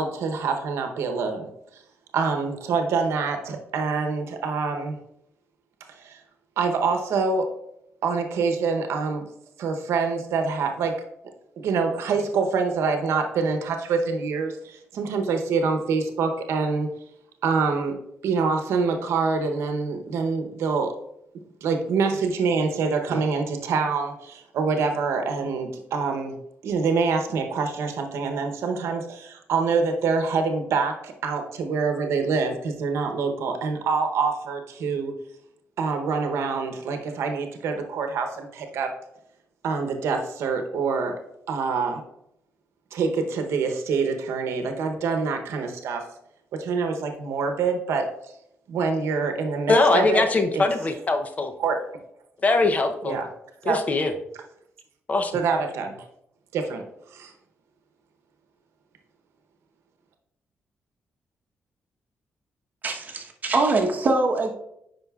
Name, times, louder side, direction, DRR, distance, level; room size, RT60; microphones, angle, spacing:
voice 1, 0.0-1.8 2.1-5.0 5.9-6.2 6.6-7.5 8.0-9.2 9.6-11.0 11.6-16.9 17.4-20.9 21.6-26.4 26.6-35.1 35.8-38.9 39.6-41.2 41.5-42.0 42.9-46.0 46.5-48.1 48.7-50.2 50.5-50.6 51.6-51.8 53.0-53.3 53.6-53.8 55.3-56.0 56.5-56.8 57.1-57.3, right 4 dB, 90° right, 5 dB, 0.8 m, -25 dB
voice 2, 49.7-51.5 52.4-53.2 53.7-54.1 55.1-55.3, left 3 dB, 35° left, 6 dB, 0.7 m, -21 dB
voice 3, 62.8-64.5, right 3 dB, 40° right, 2 dB, 1.0 m, -23 dB
8.9 x 5.3 x 2.3 m, 0.78 s
cardioid pair, 110°, 4 cm